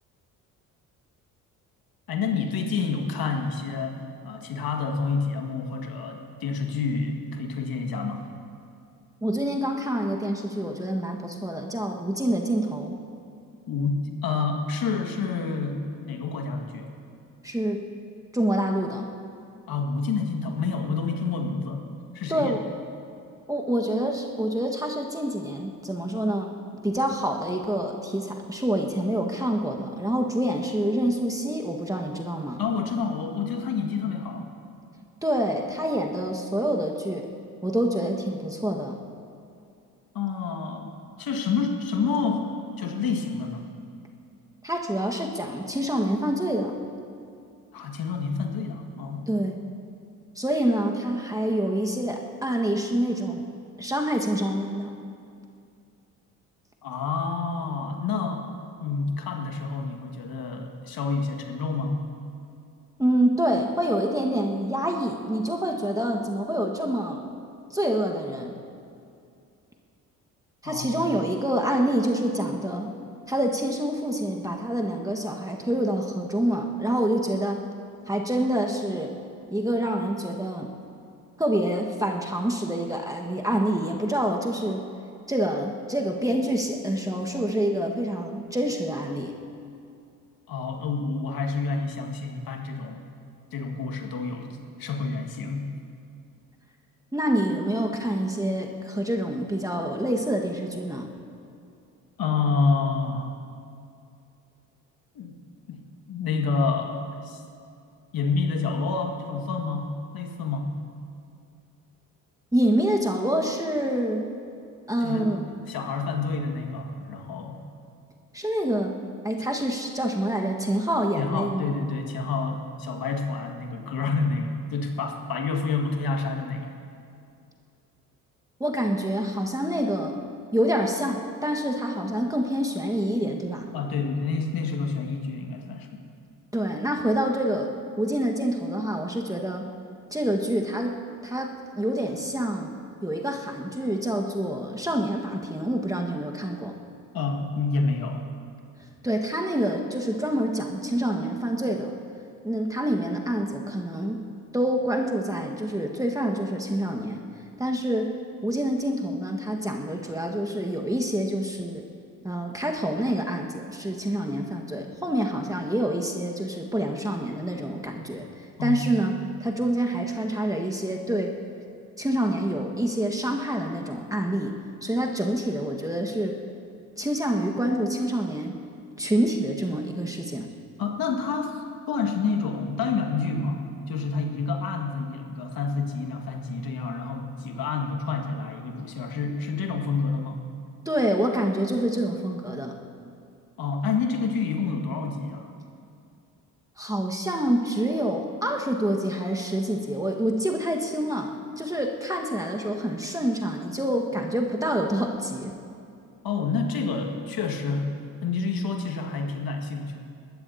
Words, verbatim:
哎，那你最近有看一些呃其他的综艺节目或者电视剧，可以推荐一下吗？我最近刚看了一个电视剧，我觉得蛮不错的，叫《无尽的尽头》，无呃是是哪个国家的剧是中国大陆的。啊？无尽的尽头没有，我都没听过名字，是谁演的？对，我我觉得是，我觉得它是近几年怎么说呢，比较好的一个题材，是我以前没有看过的。然后主演是任素汐，我不知道你知道吗？啊，我知道，我我觉得他演技特别好。对，她演的所有的剧，我都觉得挺不错的。哦，是什么什么就是类型的呢？它主要是讲青少年犯罪的。啊，青少年犯罪的。哦。对，所以呢，它还有一些案例是那种伤害青少年的。啊，那你看的时候你会觉得稍微有些沉重吗？嗯，对，会有一点点压抑，你就会觉得怎么会有这么罪恶的人？他其中有一个案例就是讲的，他的亲生父亲把他的两个小孩推入到河中了，然后我就觉得还真的是一个让人觉得特别反常识的一个案例案例，也不知道就是这个这个编剧写的时候是不是一个非常真实的案例。哦，呃我我还是愿意相信，一般这种这种故事都有社会原型。那你有没有看一些和这种比较类似的电视剧呢？啊、那个隐秘的角落这种算吗？类似吗？隐秘的角落是，就是嗯，小孩犯罪的那个，然后是那个，哎，他是叫什么来着？秦昊演的那个秦昊，对对吗？对，秦昊小白船那个歌儿的那个，就把把岳父岳母推下山的那个。我感觉好像那个有点像，但是它好像更偏悬疑一点，对吧？啊，对对对，那那是个悬疑剧，应该算是。对，那回到这个无尽的尽头的话，我是觉得这个剧它它有点像有一个韩剧叫做《少年法庭》，我不知道你有没有看过。嗯，也没有。对，它那个就是专门讲青少年犯罪的，那它里面的案子可能都关注在就是罪犯就是青少年，但是无尽的尽头呢，它讲的主要就是有一些就是，呃，开头那个案子是青少年犯罪，后面好像也有一些就是不良少年的那种感觉，但是呢，它中间还穿插着一些对青少年有一些伤害的那种案例，所以它整体的我觉得是倾向于关注青少年群体的这么一个事情。啊，那它算是那种单元剧吗？就是它一个案子演个三四集、两三集这样，然后几个案子串起来一个主线儿，是是这种风格的吗？对，我感觉就是这种风格的。哦，哎，那这个剧一共有多少集啊？好像只有二十多集还是十几集，我我记不太清了。就是看起来的时候很顺畅，你就感觉不到有多少集。哦，那这个确实，你这一说，其实还挺感兴趣的。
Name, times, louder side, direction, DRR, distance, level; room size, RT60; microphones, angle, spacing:
voice 1, 2.1-8.3 13.7-14.0 14.2-16.9 19.7-21.8 22.1-22.6 32.6-34.5 40.1-42.5 42.8-43.6 47.7-49.3 56.8-58.5 58.8-62.0 70.7-71.0 90.5-93.0 93.5-95.7 102.2-103.4 105.2-105.3 105.7-105.8 106.1-107.4 108.1-110.7 115.0-115.3 115.7-117.7 121.2-126.7 133.7-136.0 147.1-148.2 168.6-168.8 180.8-183.6 183.9-190.4 193.6-195.5 206.2-207.9 208.2-210.0, left 4 dB, 55° left, 3 dB, 1.9 m, -28 dB
voice 2, 9.2-13.0 17.4-17.8 18.3-19.1 22.3-22.6 23.5-26.5 26.8-32.6 35.2-37.3 37.6-39.0 44.6-46.8 49.3-49.6 50.3-53.5 53.8-54.9 63.0-67.2 67.7-68.5 70.6-72.9 73.3-77.6 78.1-79.1 79.5-80.7 81.4-84.8 85.3-89.4 97.1-101.1 112.5-114.3 114.9-115.4 118.3-118.9 119.2-121.7 128.6-130.2 130.5-133.7 136.5-137.7 138.0-139.7 140.1-141.0 141.2-142.7 143.0-146.7 149.0-151.9 152.4-154.2 154.5-157.2 157.6-161.9 162.2-169.1 169.4-171.3 172.0-176.4 177.0-178.5 179.0-180.5 190.8-192.8 196.8-205.5, right 1 dB, 10° right, 1 dB, 1.6 m, -27 dB
20.5 x 16.0 x 2.8 m, 2.5 s
hypercardioid pair, 50°, 43 cm